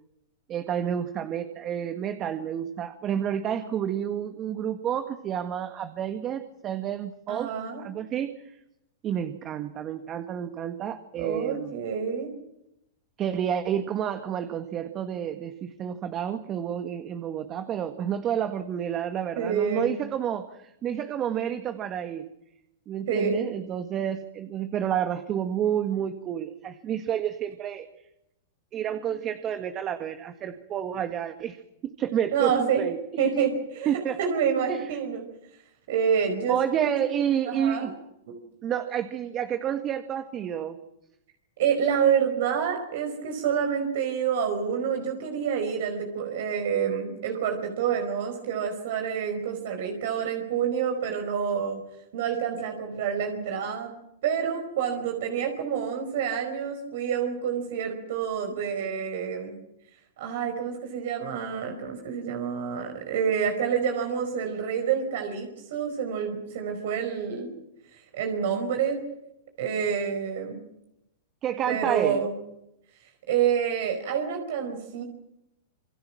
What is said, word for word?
Eh, también me gusta met- eh, metal, me gusta. Por ejemplo, ahorita descubrí un, un grupo que se llama Avenged Sevenfold, Ajá. algo así, y me encanta, me encanta, me encanta. Eh, Ok. quería ir como, a- como al concierto de, de System of a Down que hubo en, en Bogotá, pero pues no tuve la oportunidad, la verdad. No, no hice Sí, como, no hice como mérito para ir. ¿Me entiendes? sí. Entonces, entonces, pero la verdad estuvo muy, muy cool. O sea, es mi sueño siempre ir a un concierto de metal a ver, a hacer pogos allá y que me No, tumben. sí. Me imagino. Eh, yo, Oye, y, y, y- ajá. no, ¿a qué, a qué concierto has ido? Eh, la verdad es que solamente he ido a uno. Yo quería ir al de, cu- eh, el Cuarteto de Nos que va a estar en Costa Rica ahora en junio, pero no, no alcancé a comprar la entrada. Pero cuando tenía como once años fui a un concierto de... Ay, ¿cómo es que se llama? ¿Cómo es que se llama? Eh, acá le llamamos el Rey del Calipso, se me, ol- se me fue el, el nombre. Eh, ¿Qué canta él? pero eh, hay una canción,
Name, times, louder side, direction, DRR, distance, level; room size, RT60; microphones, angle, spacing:
voice 1, 0.5-7.5 7.8-8.5 9.0-11.8 13.2-22.3 22.9-27.9 28.7-33.0 33.9-34.2 34.7-34.8 36.5-37.9 38.6-40.8 71.4-72.2, right 9 dB, 35° right, 8 dB, 1.7 m, -30 dB
voice 2, 7.3-7.9 11.2-12.3 19.4-19.9 23.1-23.5 32.3-32.8 33.2-35.2 35.9-36.9 37.5-37.9 38.3-38.4 41.6-51.8 52.1-53.9 54.2-59.5 60.2-67.5 67.9-69.0 69.6-70.6 71.7-72.3 73.3-75.0, right 7 dB, 65° right, 5 dB, 4.7 m, -28 dB
27.0 x 24.0 x 6.1 m, 0.83 s
hypercardioid pair, 115°, 0 cm